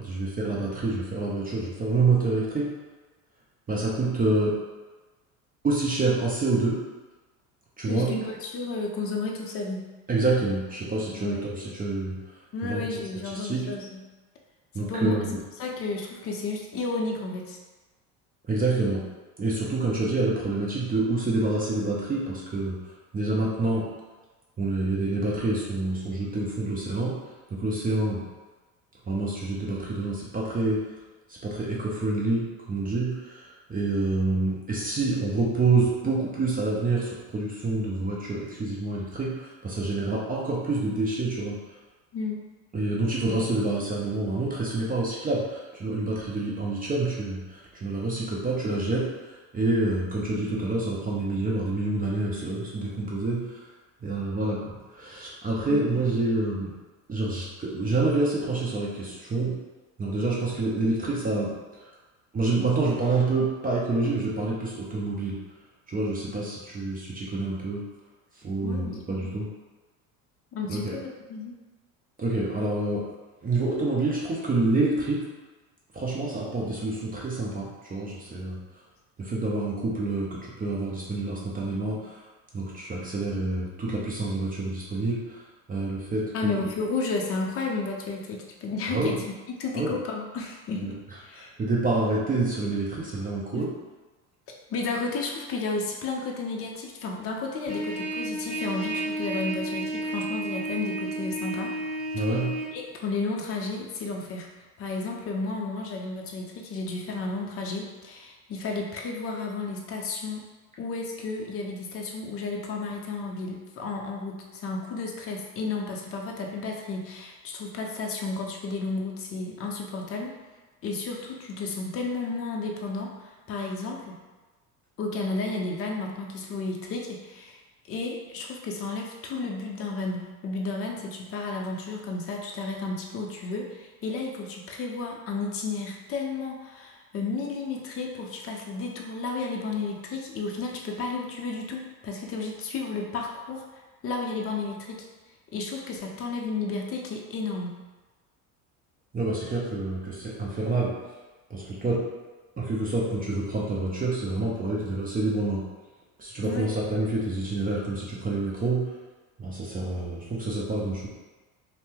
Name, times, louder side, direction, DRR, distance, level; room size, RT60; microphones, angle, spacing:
voice 1, 0.0-2.7 3.7-4.6 5.6-6.8 7.8-8.2 10.1-12.2 12.6-12.9 13.4-13.7 14.7-15.4 18.5-19.0 19.4-22.8 23.1-23.9 24.6-27.2 27.5-28.2 29.1-30.8 31.3-41.8 42.7-53.6 54.0-56.7 57.1-59.6 60.0-61.9 62.3-65.4 65.9-67.8 68.4-69.5 70.7-70.9 72.2-73.0 73.4-75.3 75.9-78.6 79.2-82.2 82.5-85.4 85.7-86.6 88.9-89.1 89.7-89.9 90.7-90.9 91.3-93.7 102.1-102.6 149.1-150.9 151.5-152.0 152.6-155.6 156.2-158.9 159.4-161.1, right 2 dB, 20° right, -4 dB, 0.6 m, -27 dB
voice 2, 7.9-9.8 11.2-11.4 12.5-14.0 14.8-15.2 15.6-17.6 42.1-42.4 55.7-55.8 68.6-69.3 70.5-71.5 86.3-89.3 89.6-91.5 93.5-93.7 94.7-101.7 102.7-104.5 104.8-110.4 110.8-120.4 120.8-124.1 125.0-127.6 127.9-145.1 145.5-147.7 156.4-156.7, left 3 dB, 30° left, 0 dB, 0.6 m, -32 dB
Trumpet, 97.7-102.7, right 1 dB, ahead, 1.0 m, -31 dB
2.7 x 2.1 x 3.4 m, 1.2 s
hypercardioid pair, 75°, 44 cm